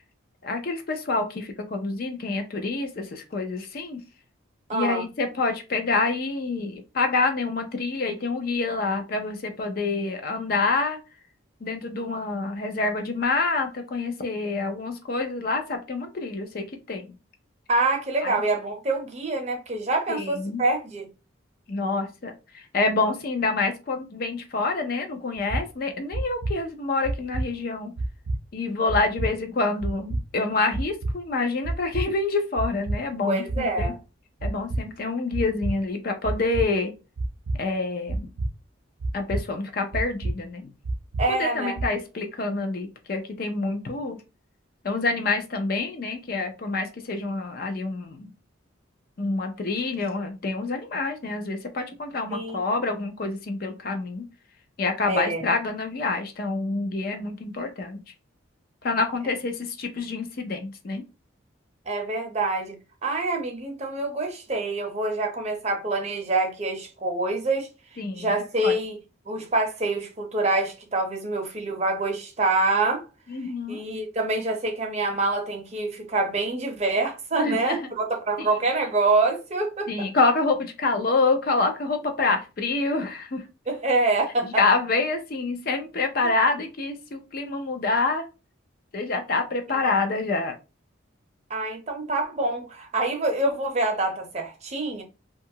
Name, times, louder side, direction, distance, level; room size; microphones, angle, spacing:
voice 1, 0.4-4.0 4.7-11.0 11.6-17.1 18.2-18.4 20.1-20.6 21.7-27.9 28.5-33.9 34.4-36.9 37.6-38.3 39.1-40.7 41.3-44.2 44.8-48.3 49.2-54.3 54.8-58.0 58.8-61.0 68.0-68.3 68.6-68.7 73.3-73.8 77.4-77.8 79.9-83.4 84.4-88.3 88.9-90.5, left 3 dB, 45° left, 0.4 m, -27 dB
voice 2, 4.7-5.0 17.7-21.1 33.2-33.9 41.2-41.8 52.3-52.6 55.1-55.5 61.9-62.7 63.0-67.7 68.2-69.0 69.3-73.1 73.7-80.1 83.7-84.5 91.5-95.0, right 2 dB, 35° right, 0.6 m, -26 dB
sound 1, 25.4-25.6 26.1-26.5 27.0-27.4 28.0-28.4 28.9-29.3 29.8-30.2 30.7-31.1 31.6-32.0 32.6-33.0 33.5-33.9 34.4-34.8 35.3-35.7 36.2-36.6 37.2-37.6 38.1-38.5 39.0-39.4 39.9-40.3 40.8-41.3 41.8-41.9, right 2 dB, 75° right, 0.5 m, -27 dB
2.7 x 2.3 x 2.7 m
head